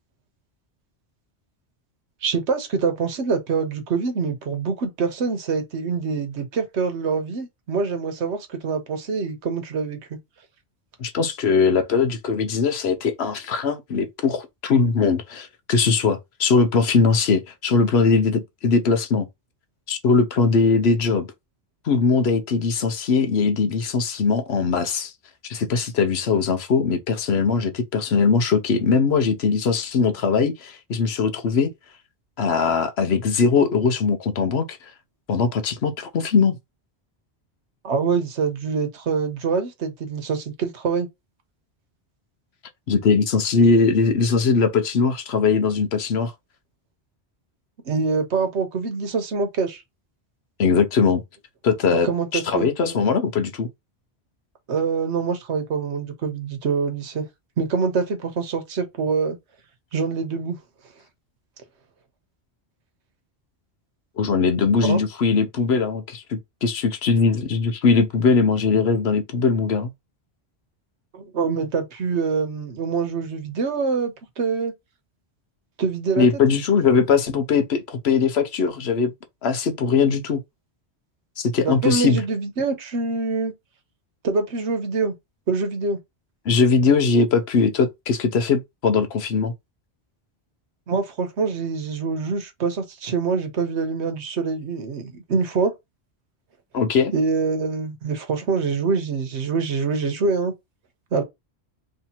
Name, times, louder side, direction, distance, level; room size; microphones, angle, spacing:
voice 1, 2.2-10.2 37.8-41.1 47.8-49.8 51.9-52.7 54.7-57.2 57.6-59.4 59.9-60.6 64.9-65.0 71.1-74.7 75.8-76.3 81.6-83.5 84.2-85.1 85.5-86.0 90.9-95.7 97.1-100.5 101.1-101.2, right 5 dB, 85° right, 1.2 m, -25 dB
voice 2, 11.0-19.3 19.9-21.3 21.8-25.1 25.5-31.7 32.4-34.8 35.3-36.6 42.9-46.3 50.6-51.2 51.6-53.7 64.2-69.9 76.2-79.1 79.4-80.4 81.4-82.2 86.4-89.5 96.7-97.1, left 5 dB, 70° left, 1.0 m, -20 dB
3.2 x 2.9 x 4.3 m
omnidirectional pair, 1.1 m